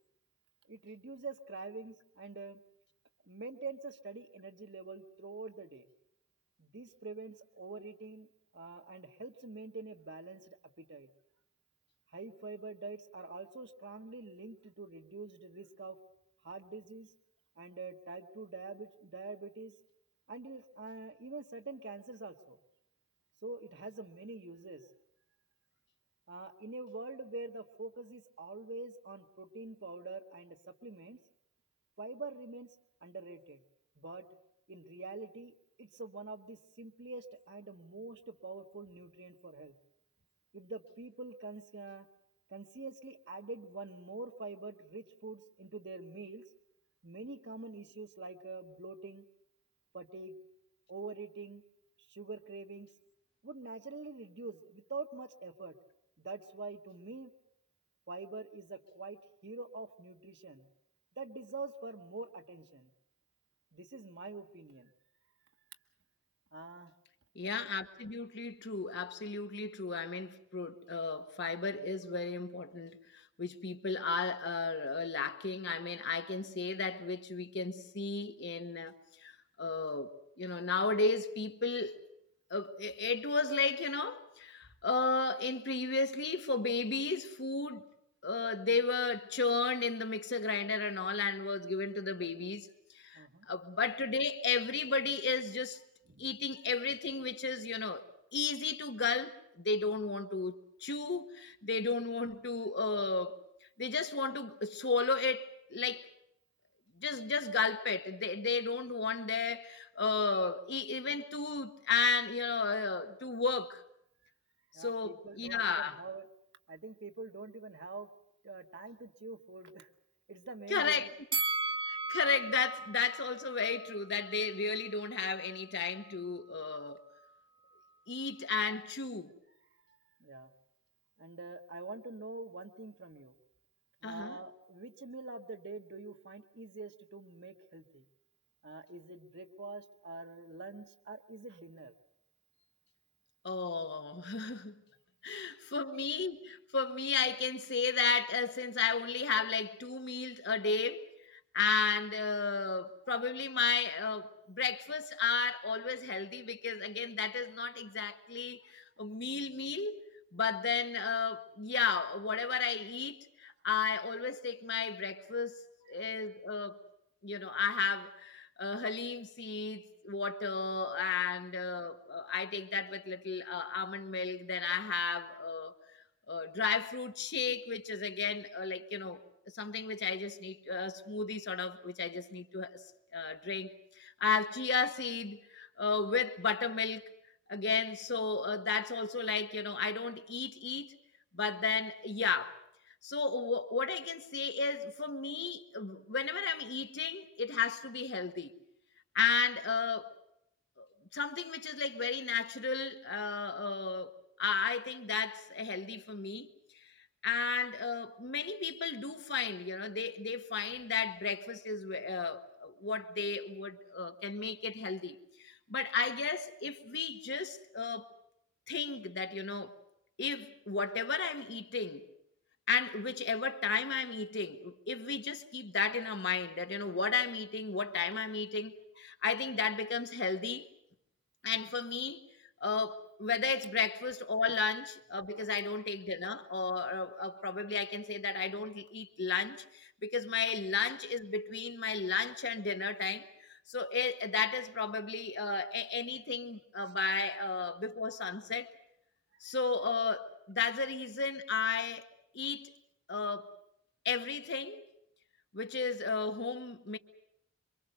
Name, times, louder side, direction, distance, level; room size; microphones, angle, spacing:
voice 1, 0.7-2.6 3.3-5.9 6.6-8.3 8.5-11.1 12.1-16.0 16.4-17.1 17.6-19.7 20.3-22.6 23.4-24.9 26.3-31.2 32.0-32.7 33.0-33.6 34.0-34.3 34.7-39.7 40.5-42.1 42.5-46.4 47.0-49.2 49.9-50.3 50.9-51.6 52.1-52.9 53.4-55.8 56.2-57.3 58.1-60.7 61.2-62.9 63.7-64.9 66.5-66.9 93.1-93.5 96.1-96.3 110.4-110.5 114.7-116.3 116.7-118.1 118.4-119.9 120.3-121.1 130.2-130.5 131.2-133.4 134.0-138.1 138.6-141.9 145.3-145.4 171.3-171.4 235.4-235.5 249.4-249.6, right 3 dB, 60° right, 1.5 m, -45 dB
voice 2, 67.3-78.9 79.2-82.0 82.5-87.8 88.2-92.7 93.0-95.8 96.2-98.0 98.3-103.3 103.8-106.1 107.0-113.8 114.8-116.0 120.7-121.1 121.9-127.0 128.1-129.3 134.0-134.4 143.4-144.8 145.2-160.0 160.3-166.8 167.2-175.7 176.3-179.2 179.5-182.8 183.1-187.1 187.5-190.9 191.3-192.6 193.0-198.5 199.1-200.1 200.8-200.9 201.1-204.1 204.4-206.5 207.2-215.2 215.4-218.1 218.7-219.7 220.2-222.0 222.7-230.7 231.4-232.2 232.6-248.7 249.4-252.1 252.3-252.7 253.1-253.5 254.0-254.9 255.5-257.0, left 5 dB, 65° left, 1.4 m, -33 dB
Bell, 121.3-124.5 124.9-125.0, right 3 dB, 30° right, 1.3 m, -36 dB
26.5 x 24.5 x 6.7 m
head